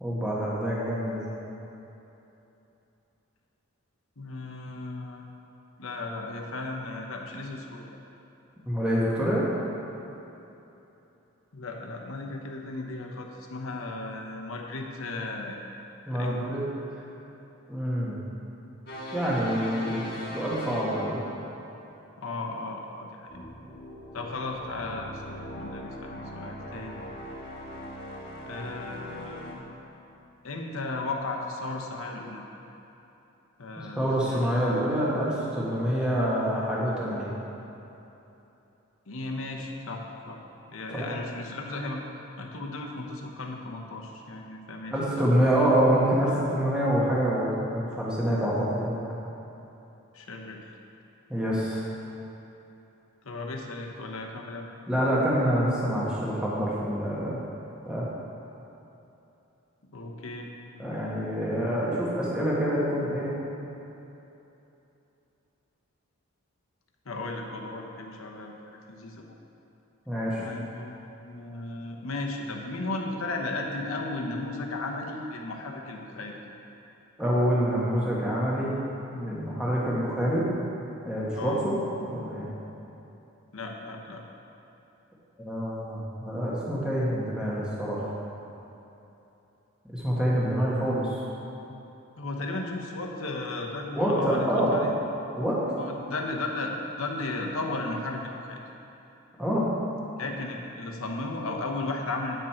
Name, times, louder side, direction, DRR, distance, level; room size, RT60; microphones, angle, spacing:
voice 1, 0.0-1.3 8.6-9.4 16.1-16.6 17.7-18.2 19.1-20.0 20.3-21.2 33.8-37.3 40.9-41.1 44.9-49.0 51.3-51.8 54.9-57.4 57.8-58.1 60.8-63.3 70.1-70.4 77.2-78.7 79.1-80.5 81.0-81.7 82.1-82.5 85.4-88.1 89.9-91.2 94.0-94.8 95.4-95.6 99.4-99.7, equal, 5° right, -7 dB, 1.4 m, -26 dB
voice 2, 4.2-5.3 5.8-8.0 11.5-15.6 16.1-16.5 22.2-23.3 24.1-27.0 28.5-29.8 30.4-32.4 33.6-34.6 39.1-40.4 40.7-42.0 42.4-45.3 50.1-50.6 53.2-54.7 59.9-60.5 67.0-69.2 70.4-71.0 71.3-76.4 81.3-81.7 83.5-84.2 92.2-94.9 95.8-98.6 100.2-102.4, left 2 dB, 75° left, 1 dB, 0.9 m, -35 dB
sound 1, 18.9-21.5 23.3-29.6, equal, 45° left, 1.4 m, -40 dB
9.0 x 6.4 x 4.4 m, 3.0 s
head